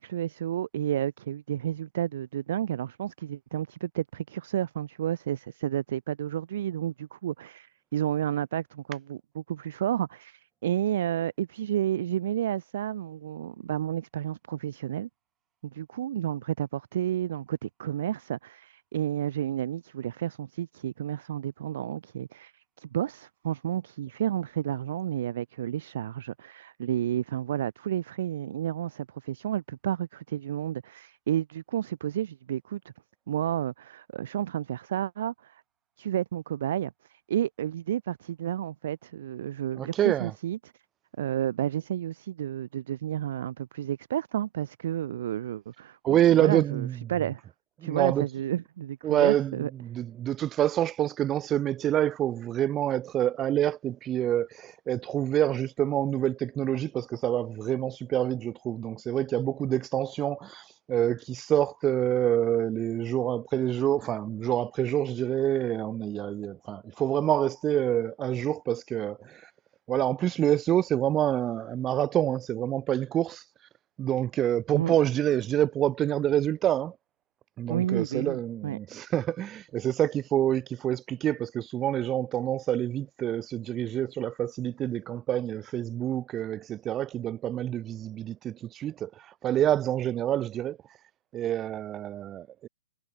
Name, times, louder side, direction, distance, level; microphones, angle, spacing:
voice 1, 0.0-15.1 15.6-32.9 33.3-35.6 36.0-40.7 41.2-47.4 47.8-49.7 74.7-74.9 77.7-78.8, right 11 dB, 55° right, 5.4 m, -31 dB
voice 2, 39.8-40.3 46.0-47.0 47.8-48.3 49.0-49.5 49.8-69.5 69.9-73.7 74.0-76.9 77.6-90.8 91.3-92.7, right 11 dB, 25° right, 3.8 m, -27 dB
figure-of-eight pair, 115°, 0 cm